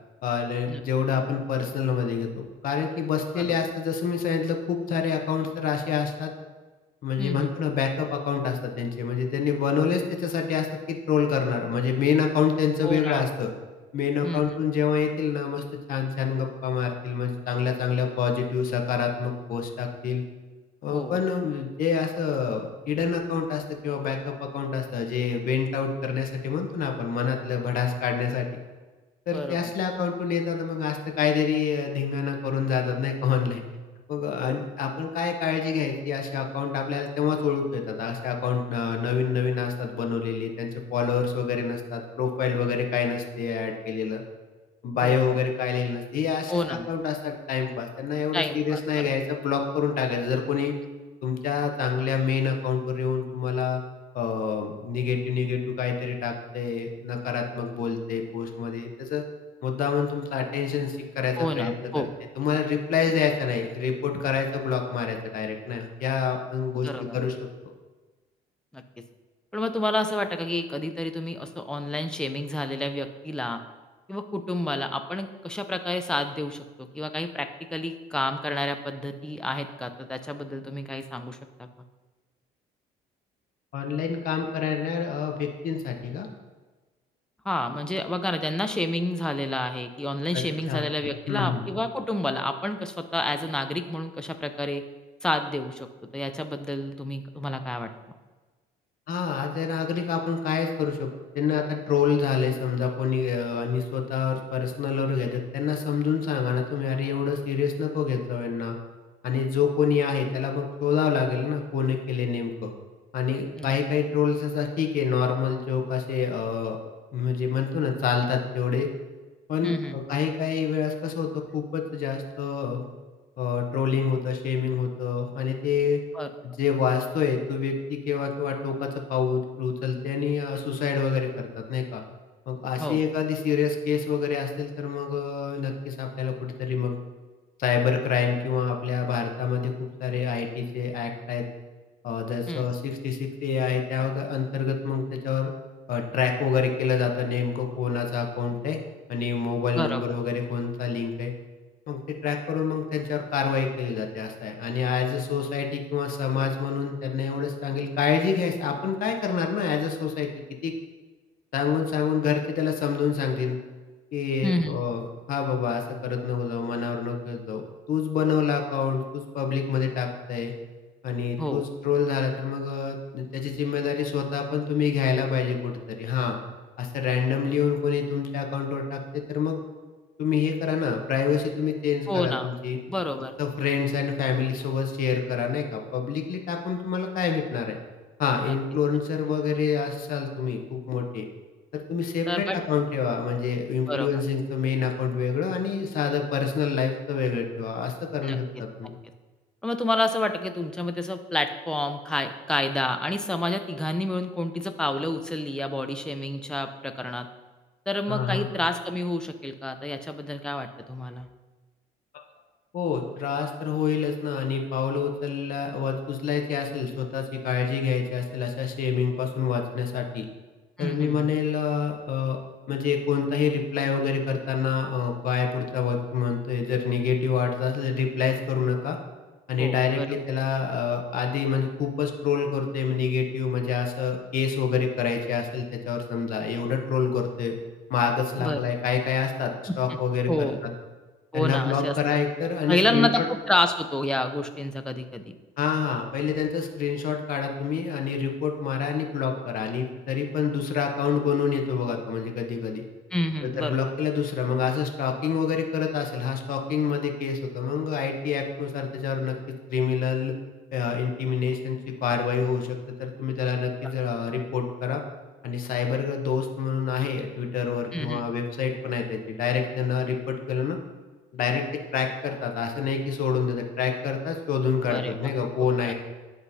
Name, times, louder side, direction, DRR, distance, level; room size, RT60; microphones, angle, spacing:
voice 1, 0.2-6.3 7.0-13.5 13.9-20.2 20.8-28.5 29.3-33.6 34.1-44.2 44.8-50.7 51.2-53.8 54.1-59.2 59.6-62.1 62.4-67.4 83.7-86.3 90.3-90.8 91.3-91.6 99.1-101.1 101.3-108.8 109.2-112.7 113.1-118.9 119.5-122.8 123.4-126.0 126.4-132.0 132.5-137.0 137.6-141.5 142.0-145.5 145.9-148.8 149.1-151.3 151.9-160.3 160.6-160.7 161.5-163.6 164.1-165.0 165.3-170.5 171.0-176.4 176.8-179.6 180.2-182.8 183.4-187.8 188.2-191.3 191.7-199.0 208.1-208.5 212.7-220.2 220.8-222.4 222.7-229.0 229.5-237.6 237.9-239.5 239.8-240.3 240.6-240.7 241.3-243.3 245.6-252.8 253.4-259.4 259.7-260.3 260.7-265.0 265.4-270.8 271.3-271.6 271.9-275.9, left 7 dB, 55° left, 3 dB, 0.8 m, -27 dB
voice 2, 7.2-7.5 12.8-13.2 14.2-14.5 20.9-21.2 29.3-29.7 34.4-34.6 45.0-45.3 46.5-46.8 48.3-49.1 61.4-62.1 66.8-67.2 68.7-68.8 69.5-73.6 74.1-81.4 87.5-94.8 95.2-95.9 96.1-97.9 113.6-113.8 119.6-120.0 126.1-126.3 132.8-133.0 142.5-142.7 149.7-150.0 164.4-164.8 171.4-171.6 182.1-182.5 182.9-183.4 188.4-188.5 192.3-192.6 193.9-194.1 198.2-198.4 199.6-207.3 207.9-211.3 220.8-221.3 229.6-230.1 238.4-238.6 239.7-239.8 240.3-240.6 241.3-242.0 242.7-245.2 253.1-253.8 263.8-263.9 267.9-268.2 274.9-275.2 275.8-275.9, left 1 dB, 5° left, 6 dB, 0.4 m, -29 dB
10.5 x 3.8 x 2.6 m, 1.3 s
cardioid pair, 110°, 17 cm